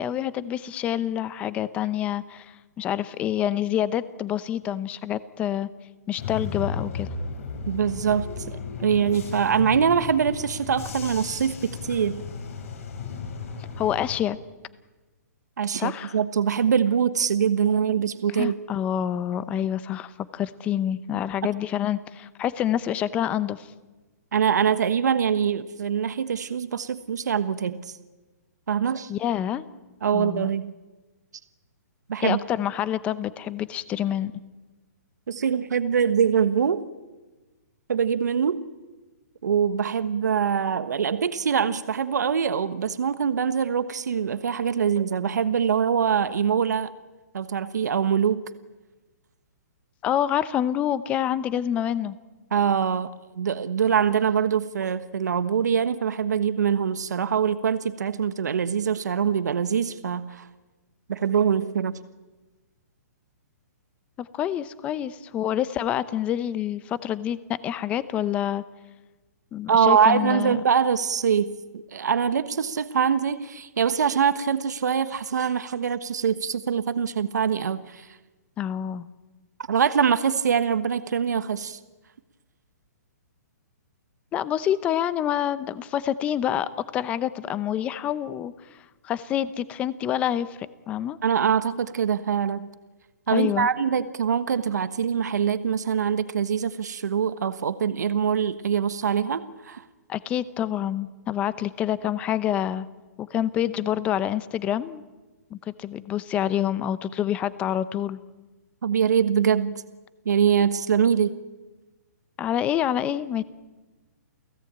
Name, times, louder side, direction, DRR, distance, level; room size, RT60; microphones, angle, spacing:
voice 1, 0.0-5.7 6.1-7.1 13.8-14.4 15.8-16.2 18.3-23.7 29.1-29.7 30.1-30.5 32.2-34.3 50.0-52.2 64.2-68.6 69.5-70.6 78.6-79.1 84.3-91.2 93.3-93.7 100.1-102.9 103.2-105.0 105.5-108.2 112.4-113.4, left 10 dB, 15° left, 16 dB, 0.7 m, -27 dB
Bus / Engine, 6.2-14.2, left 5 dB, 55° left, 4.8 m, -35 dB
voice 2, 7.7-12.2 15.6-18.5 24.3-27.9 28.7-29.1 30.0-30.7 32.1-32.4 35.3-36.8 37.9-38.6 39.4-46.9 47.3-48.4 52.5-53.1 53.4-60.5 61.1-62.0 69.7-78.1 79.7-81.8 91.2-92.7 93.3-99.8 108.8-109.8 110.2-111.3, right 7 dB, 80° right, 12 dB, 1.3 m, -24 dB
29.0 x 17.0 x 8.9 m, 1.2 s
hypercardioid pair, 165°, 9 cm